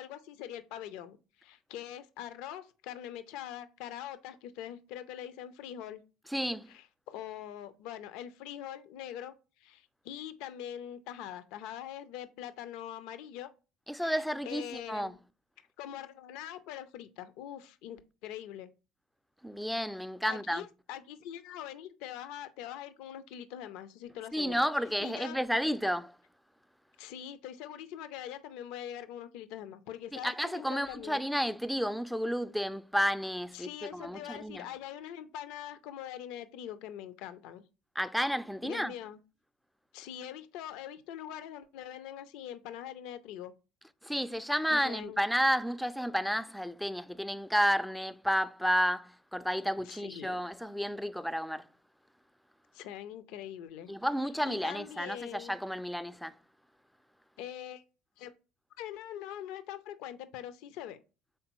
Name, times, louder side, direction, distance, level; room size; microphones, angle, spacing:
voice 1, 0.0-6.0 6.7-9.3 9.6-13.5 14.0-15.2 15.8-18.7 20.3-24.6 25.0-25.4 27.0-31.2 33.5-37.6 38.6-39.2 39.9-43.5 44.7-45.2 49.9-50.4 52.7-53.9 54.4-55.6 57.4-57.8 58.2-58.3 58.8-61.0, left 10 dB, 70° left, 0.4 m, -43 dB
voice 2, 6.3-6.7 13.9-15.2 19.4-20.6 24.3-26.2 30.1-34.7 38.0-38.9 44.0-51.7 53.9-56.3, equal, ahead, 0.3 m, -31 dB
4.4 x 3.5 x 2.9 m
hypercardioid pair, 75°, 0 cm